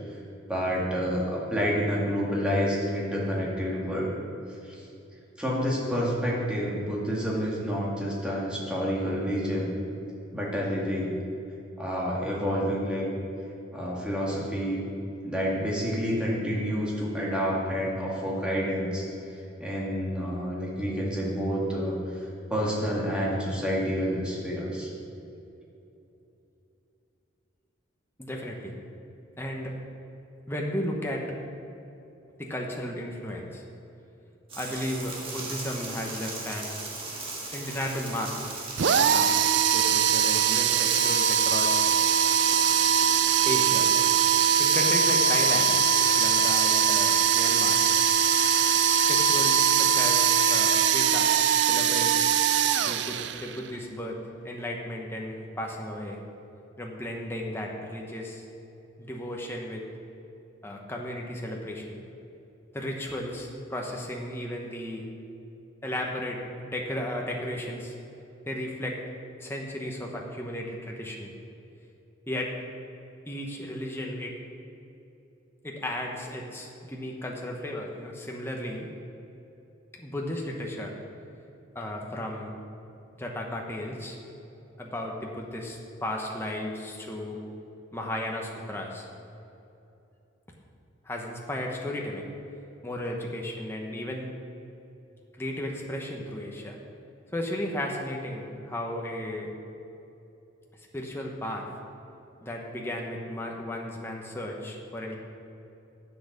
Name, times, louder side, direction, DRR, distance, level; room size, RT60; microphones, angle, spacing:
voice 1, 0.5-4.1 4.6-4.9 5.4-9.8 10.3-11.1 11.8-13.1 13.7-14.8 15.2-19.0 19.6-24.9, equal, 5° right, -5 dB, 2.1 m, -29 dB
voice 2, 28.2-28.7 29.4-29.7 30.5-31.2 32.4-33.6 34.5-36.8 37.5-38.5 39.0-39.3 39.7-41.8 43.4-43.9 44.6-47.8 49.1-51.3 51.7-52.1 52.9-54.2 54.4-56.2 56.8-58.4 59.0-59.8 60.6-62.0 62.7-65.1 65.8-66.4 66.6-67.9 68.4-69.0 69.4-71.3 72.3-72.5 73.3-74.3 75.6-78.9 80.0-80.9 81.7-82.5 83.1-84.2 84.8-87.4 87.9-89.1 91.0-92.3 92.8-94.3 95.3-96.8 97.3-99.5 100.9-101.6 102.4-105.2, left 1 dB, 10° left, -1 dB, 1.1 m, -34 dB
sound 1, 34.5-50.4, right 3 dB, 25° right, 1.7 m, -39 dB
sound 2, 38.8-53.7, right 8 dB, 60° right, 0.4 m, -22 dB
9.9 x 7.9 x 6.8 m, 2.9 s
head